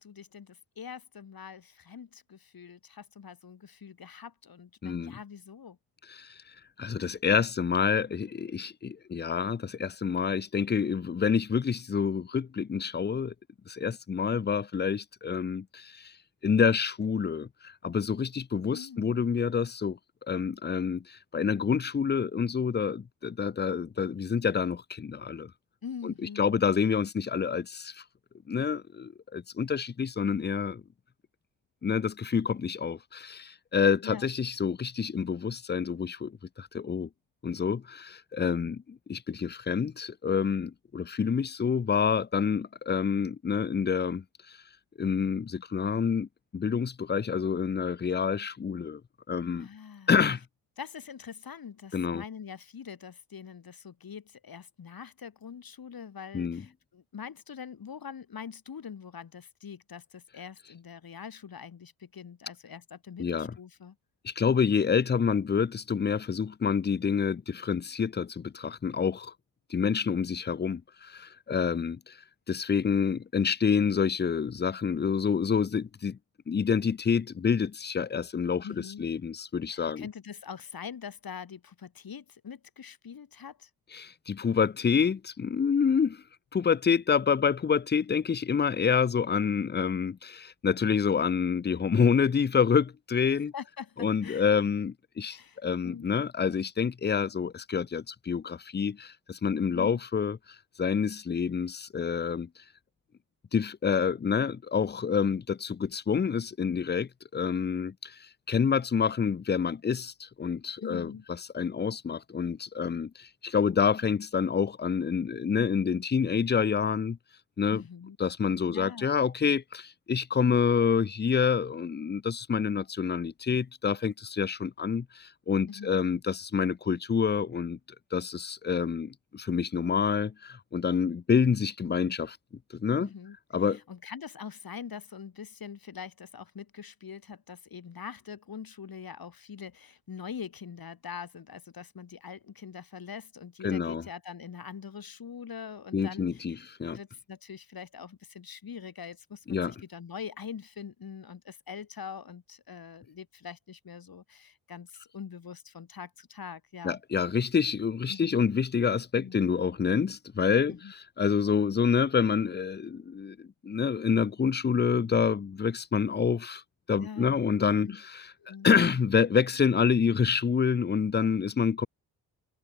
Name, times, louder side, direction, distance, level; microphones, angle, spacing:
voice 1, 0.0-5.8 18.7-19.1 25.8-26.5 34.0-34.3 49.6-50.1 50.8-64.0 78.6-79.1 79.7-83.7 93.3-94.5 95.3-95.6 95.8-96.1 99.7-100.0 110.8-111.2 117.7-118.2 118.7-119.1 125.7-126.0 133.0-133.4 133.9-146.6 146.9-157.0 158.1-158.4 159.2-159.5 160.7-160.9 167.0-167.4 167.8-168.0 168.4-168.7, left 7 dB, 45° left, 3.7 m, -43 dB
voice 2, 4.8-5.2 6.1-6.3 6.8-13.3 13.7-16.1 16.4-20.0 20.3-25.5 26.0-28.0 28.5-30.8 31.8-37.1 37.4-44.6 45.0-46.3 46.5-49.0 49.3-49.7 50.1-50.4 51.9-52.2 56.3-56.6 63.2-63.5 64.2-69.3 69.7-72.2 72.5-76.2 76.5-80.1 83.9-86.2 86.5-93.5 94.0-100.4 100.8-102.5 103.5-117.2 117.6-117.8 118.2-127.8 128.1-132.4 132.7-133.1 133.5-133.8 143.6-144.1 145.9-147.0 149.5-149.7 156.8-166.6 166.9-171.9, left 6 dB, 20° left, 0.7 m, -27 dB
hypercardioid pair, 50°, 49 cm